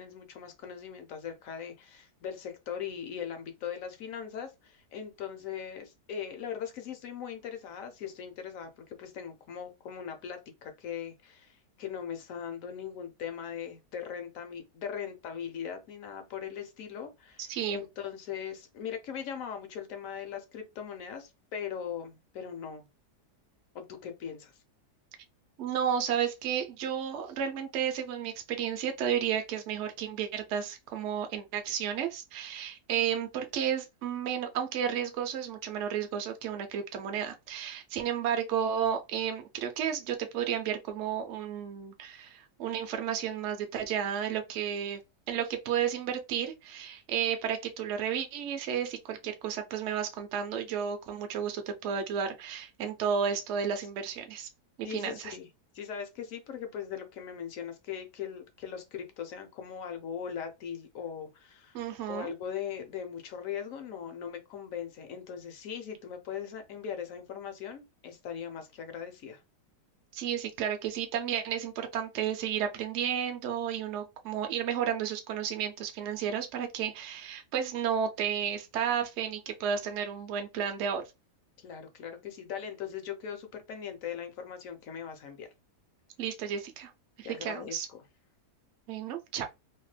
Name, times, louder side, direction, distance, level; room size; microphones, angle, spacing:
voice 1, 0.0-22.8 23.7-24.5 54.8-55.5 55.7-61.8 62.1-69.4 81.6-85.5 87.2-88.0, left 8 dB, 65° left, 0.9 m, -40 dB
voice 2, 17.5-17.8 25.6-45.0 45.3-54.5 54.9-55.4 61.7-62.3 70.1-81.0 86.2-86.9 87.2-87.9 88.9-89.5, right 8 dB, 65° right, 0.7 m, -32 dB
2.8 x 2.1 x 3.1 m
omnidirectional pair, 1.7 m